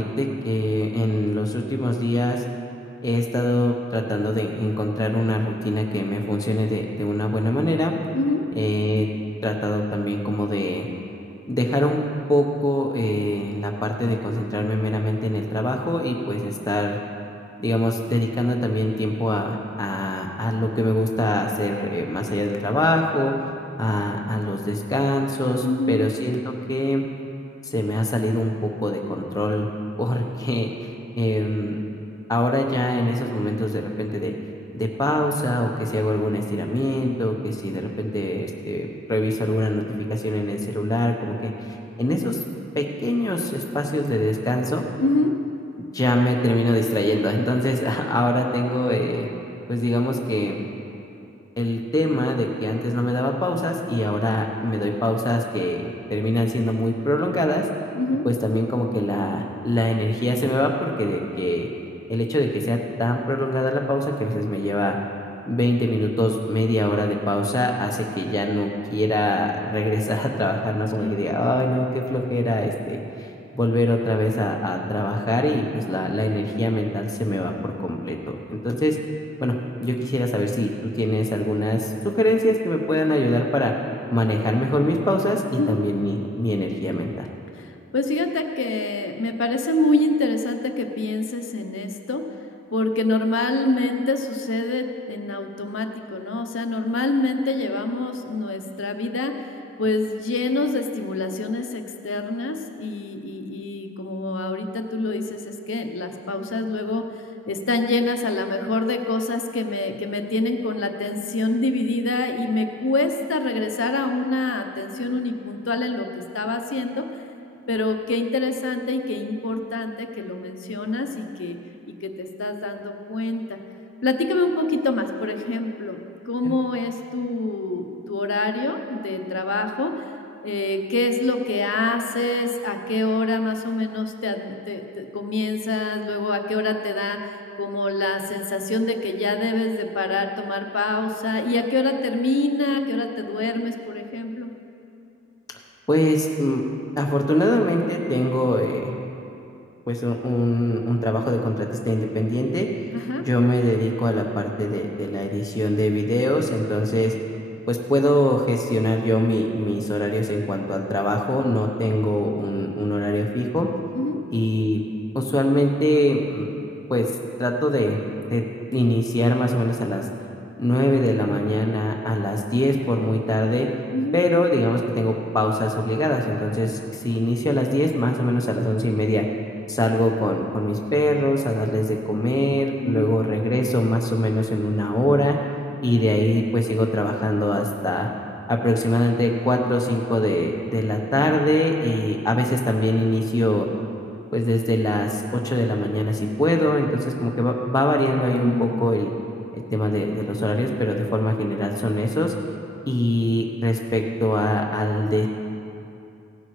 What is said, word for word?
De que en los últimos días he estado tratando de encontrar una rutina que me funcione de, de una buena manera. He tratado también como de dejar un poco eh, la parte de concentrarme meramente en el trabajo y pues estar, digamos, dedicando también tiempo a, a, a lo que me gusta hacer eh, más allá del trabajo, a, a los descansos, pero siento que se me ha salido un poco de control porque em, ahora ya en esos momentos de repente de, de pausa o que si hago algún estiramiento, que si de repente este, reviso alguna notificación en el celular, como que en esos pequeños espacios de descanso Ujú. ya me termino distrayendo. Entonces ahora tengo, eh, pues digamos que el tema de que antes no me daba pausas y ahora me doy pausas que terminan siendo muy prolongadas, y Ujú. pues también como que la, la energía se me va porque de que el hecho de que sea tan prolongada la pausa que a veces me lleva veinte minutos, media hora de pausa, hace que ya no quiera regresar a trabajar, ¿no? Como que Sí. diga, ay no, qué flojera este volver otra vez a, a trabajar y pues la, la energía mental se me va por completo. Entonces, bueno, yo quisiera saber si tú tienes algunas sugerencias que me puedan ayudar para manejar mejor mis pausas y Ujú. también mi, mi energía mental. Pues fíjate que me parece muy interesante que pienses en esto, porque normalmente sucede en automático, ¿no? O sea, normalmente llevamos nuestra vida pues llenos de estimulaciones externas y, y- y como ahorita tú lo dices, es que las pausas luego están llenas a lo mejor de cosas que me, que me tienen con la atención dividida y me cuesta regresar a una atención unipuntual en lo que estaba haciendo, pero qué interesante y qué importante que lo mencionas y que, y que te estás dando cuenta. Platícame un poquito más, por ejemplo, ¿cómo es tu, tu horario de trabajo? Eh, ¿qué es lo que haces? ¿A qué hora más o menos te, ad- te- te comienzas? Luego, ¿a qué hora te da como la sensación de que ya debes de parar, tomar pausa? ¿Y a qué hora termina? ¿A qué hora te duermes, por ejemplo? Pues mm, afortunadamente tengo eh, pues un, un- un trabajo de contratista independiente. Ajá. Yo me dedico a la parte de, de la edición de videos, entonces pues puedo gestionar yo mi- mis horarios en cuanto al trabajo, no tengo un, un horario fijo Ujú. y usualmente mm, pues trato de, de iniciar más o menos a las nueve de la mañana, a las diez por muy tarde, Ujú. pero digamos que tengo pausas obligadas, entonces si inicio a las diez más o menos a las once y media salgo con, con mis perros a darles de comer, Ujú. luego regreso más o menos en una hora y de ahí pues sigo trabajando hasta aproximadamente cuatro o cinco de, de la tarde y a veces también inicio pues desde las ocho de la mañana si puedo, entonces como que va, va variando ahí un Ujú. poco el, el tema de, de los horarios, pero de forma general son esos. Y respecto a, al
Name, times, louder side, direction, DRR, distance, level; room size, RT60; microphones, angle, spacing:
voice 1, 0.0-2.4 3.0-7.9 8.5-9.1 9.4-10.9 11.5-12.0 12.3-17.0 17.6-23.3 23.8-27.0 27.7-29.7 30.0-30.7 31.2-31.8 32.3-34.3 34.7-39.8 40.1-42.4 42.7-44.8 45.8-49.3 49.7-50.6 51.6-55.8 56.1-57.6 58.2-61.7 62.1-65.0 65.5-73.3 73.5-79.0 79.4-79.5 79.8-83.7 84.1-85.4 85.7-87.3 126.4-126.5 145.9-146.6 147.0-148.9 149.9-152.7 153.2-157.1 157.7-163.7 164.3-164.8 165.1-166.5 166.9-167.1 167.4-168.0 168.3-168.4 168.7-170.0 170.6-173.7 174.1-179.3 179.7-185.4 185.8-188.1 188.5-193.7 194.3-199.1 199.5-202.3 202.9-205.3, left 1 dB, 20° left, 3 dB, 0.8 m, -23 dB
voice 2, 8.1-8.4 25.6-26.0 45.0-45.3 57.9-58.3 71.0-71.2 85.6-85.8 87.9-92.2 92.7-99.3 99.8-107.0 107.5-116.1 116.3-117.0 117.7-121.6 121.9-123.6 124.0-126.0 126.3-129.9 130.4-137.2 137.6-144.5 152.9-153.2 163.9-164.2 173.9-174.2 182.8-183.1 186.0-186.1 198.3-198.8, left 2 dB, 90° left, 7 dB, 0.8 m, -25 dB
17.5 x 10.0 x 3.2 m, 2.7 s
head